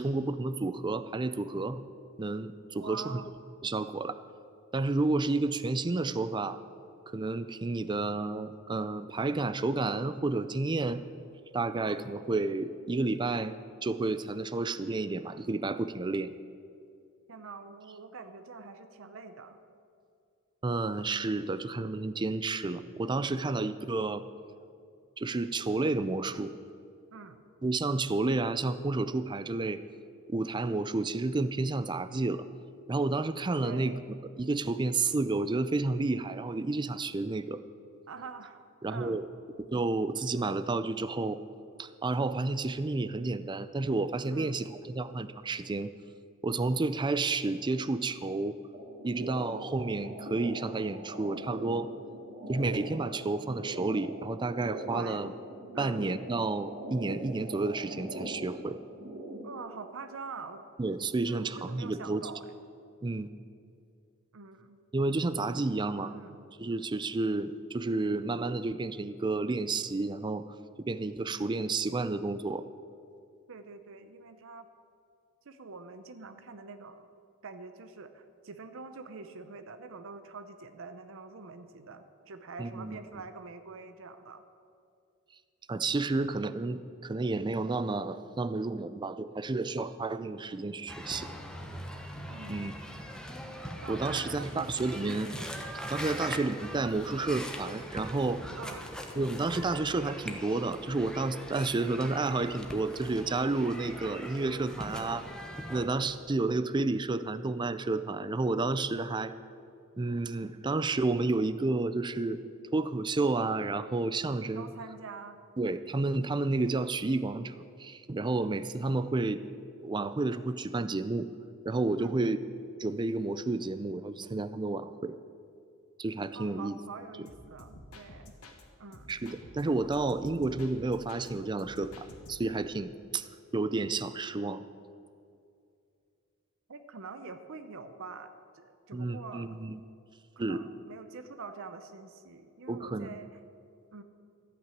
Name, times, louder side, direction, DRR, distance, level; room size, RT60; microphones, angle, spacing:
voice 1, 0.0-1.8 2.2-3.2 3.6-4.1 4.7-6.6 7.1-11.0 11.5-13.6 13.8-16.3 20.6-24.2 25.2-26.5 27.6-29.8 30.3-32.4 32.9-33.9 34.4-37.6 38.8-39.2 39.6-41.4 41.8-45.9 46.4-48.6 49.0-51.9 52.5-55.3 55.8-58.8 60.8-62.3 63.0-63.3 64.9-66.1 66.6-70.4 70.8-72.7 82.6-83.0 85.7-91.3 92.5-92.7 93.9-95.3 95.8-98.4 99.2-109.3 110.0-112.4 112.7-114.7 115.6-119.4 119.8-121.3 121.7-122.4 122.8-125.1 126.0-126.7 129.1-133.3 133.5-134.6 138.9-139.8 140.4-140.6 142.7-143.2, right 3 dB, 20° right, 12 dB, 0.4 m, -31 dB
voice 2, 2.7-3.3 17.3-19.6 27.1-27.4 33.6-33.9 38.1-38.6 38.9-39.2 44.3-44.6 54.9-55.3 55.7-56.0 59.4-60.6 61.3-62.6 64.3-64.8 66.0-66.4 73.5-74.7 75.4-77.1 77.4-84.4 92.3-92.9 93.8-95.5 96.0-96.3 98.5-98.9 114.5-115.4 121.9-122.2 126.3-128.4 128.8-129.1 136.7-139.6 140.4-143.3 143.9-144.0, right 4 dB, 65° right, 9 dB, 0.7 m, -45 dB
sound 1, 48.7-59.5, right 1 dB, 40° right, 2.1 m, -42 dB
sound 2, 90.9-105.9, equal, 5° left, 1.0 m, -41 dB
sound 3, 127.3-128.6 128.9-131.3 131.6-132.6, left 1 dB, 80° left, 1.5 m, -50 dB
13.5 x 6.0 x 9.3 m, 2.4 s
head